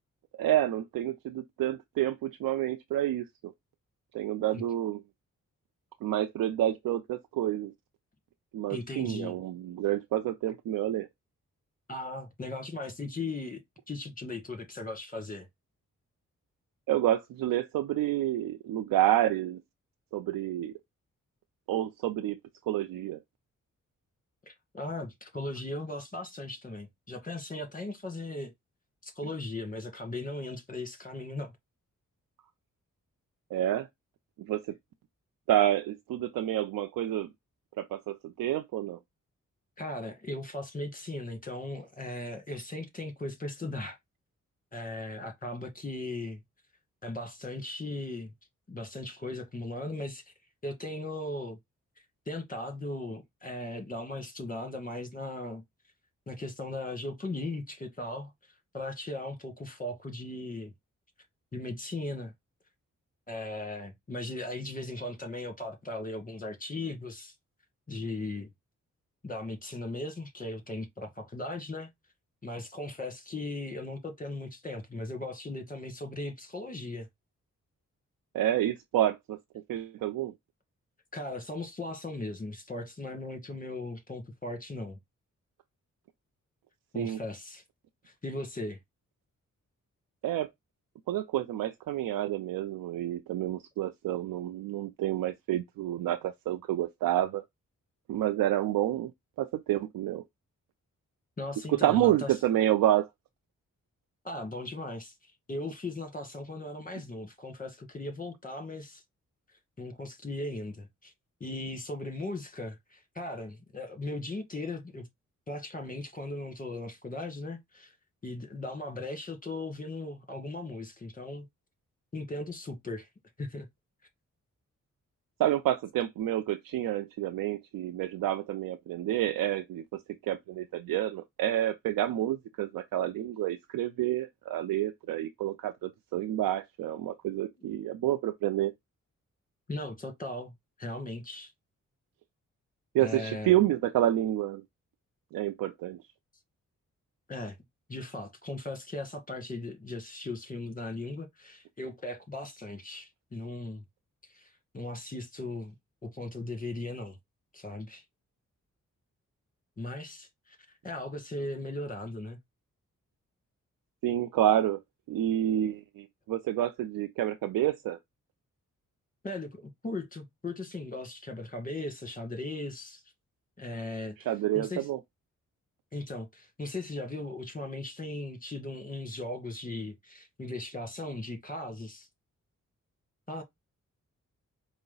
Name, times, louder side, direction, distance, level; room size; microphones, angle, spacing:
voice 1, 0.4-3.5 4.1-5.0 6.0-7.7 8.5-11.1 16.9-19.6 20.1-20.7 21.7-22.4 22.7-23.2 33.5-33.9 34.4-34.7 35.5-37.3 37.8-39.0 78.3-79.4 79.7-80.3 87.0-87.2 90.2-90.5 91.1-97.4 98.1-99.1 99.4-100.2 101.7-103.1 125.4-138.7 142.9-144.6 145.3-146.0 164.0-164.8 165.1-168.0 174.3-175.0, right 13 dB, 85° right, 0.5 m, -29 dB
voice 2, 8.7-9.3 11.9-15.5 24.5-28.5 29.0-31.5 39.8-44.0 44.7-46.4 47.0-48.3 48.7-50.2 50.6-51.6 52.3-55.6 56.3-58.3 58.7-60.7 61.5-62.3 63.3-67.3 67.9-68.5 69.2-71.9 72.4-77.1 81.1-85.0 86.9-87.6 88.0-88.8 101.4-102.3 104.2-109.0 109.8-111.1 111.4-115.1 115.5-117.9 118.2-121.5 122.1-123.1 123.4-123.7 139.7-140.5 140.8-141.5 143.0-143.5 147.3-147.6 147.9-153.8 154.3-155.7 156.0-157.2 157.5-158.0 159.8-160.6 160.8-162.4 169.2-173.0 173.6-174.2 174.5-174.8 175.9-182.1 183.3-183.4, left 2 dB, 25° left, 1.5 m, -38 dB
4.7 x 2.1 x 3.8 m
cardioid pair, 45°, 33 cm